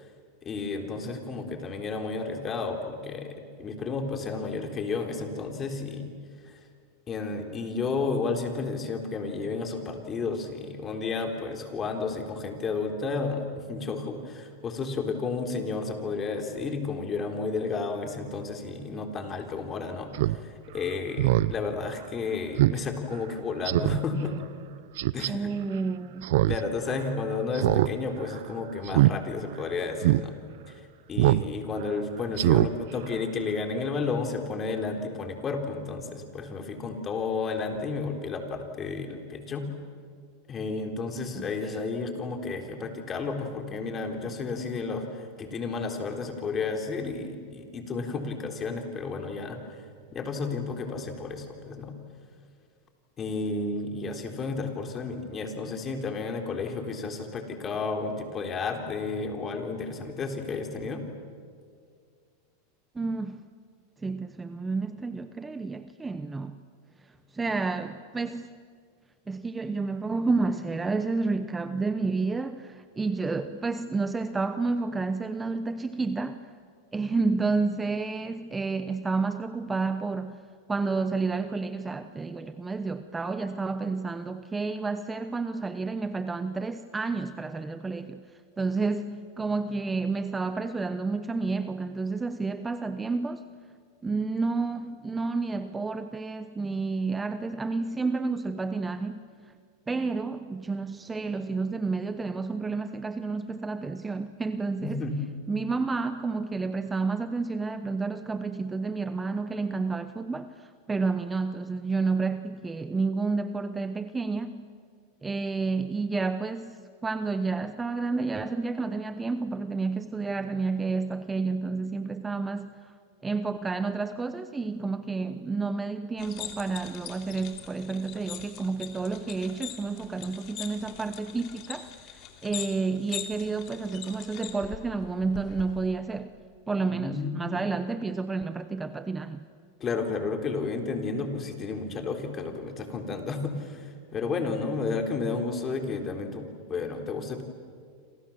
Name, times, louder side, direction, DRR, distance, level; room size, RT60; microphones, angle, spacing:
voice 1, 0.4-6.1 6.4-6.6 7.1-24.3 25.1-25.5 26.5-30.4 30.7-30.8 31.1-39.7 40.5-49.6 50.1-51.9 53.2-61.0 104.8-105.2 136.9-137.7 139.8-147.4, left 4 dB, 25° left, 4 dB, 3.9 m, -32 dB
Speech synthesizer, 20.1-20.4 20.8-20.9 21.2-21.5 21.9-22.0 22.6-22.8 23.1-23.2 23.7-24.0 25.0-25.3 26.2-26.6 26.9-27.0 27.6-27.9 28.2-28.4 28.9-29.1 29.6-29.7 30.0-30.2 31.2-31.5 31.8-31.9 32.3-32.7 33.0-33.1, right 16 dB, 70° right, 0.7 m, -22 dB
voice 2, 25.3-26.3 41.3-41.5 62.9-63.4 64.0-66.6 67.3-68.5 69.3-76.5 76.9-80.4 80.7-88.2 88.6-93.4 94.0-99.2 99.9-105.0 105.5-114.7 115.2-122.9 123.2-136.3 136.7-139.4, right 4 dB, 10° right, 11 dB, 0.9 m, -30 dB
sound 1, 126.2-135.8, left 11 dB, 45° left, 3.1 m, -42 dB
28.0 x 27.0 x 7.4 m, 2.1 s
supercardioid pair, 130°, 0 cm